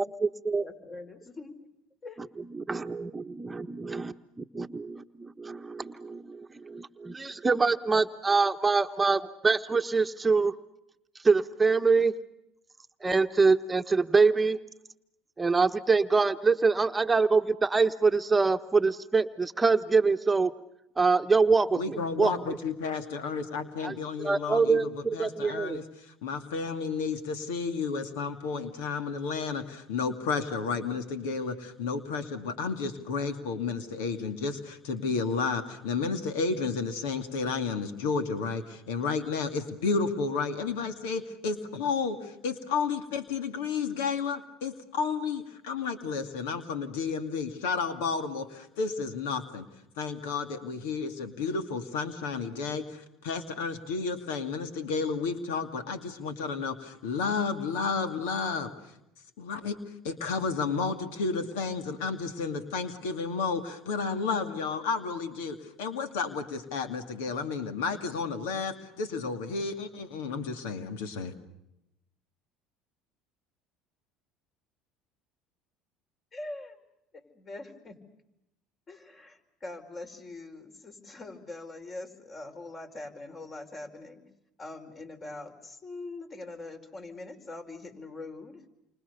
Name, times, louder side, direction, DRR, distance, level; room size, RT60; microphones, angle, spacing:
voice 1, 0.6-1.7 2.0-2.2 76.3-76.8 77.1-78.0 78.9-84.2 84.6-88.6, left 2 dB, 35° left, 7 dB, 5.0 m, -43 dB
voice 2, 2.6-3.7 4.5-4.9 5.2-10.5 11.2-12.1 13.0-14.6 15.4-20.5 21.0-22.6 23.8-25.8, right 4 dB, 20° right, 7 dB, 1.1 m, -25 dB
voice 3, 21.8-49.7 50.0-58.7 59.4-59.8 60.0-71.3, left 5 dB, 85° left, 8 dB, 2.5 m, -32 dB
29.0 x 25.5 x 6.8 m, 0.86 s
supercardioid pair, 85°, 0 cm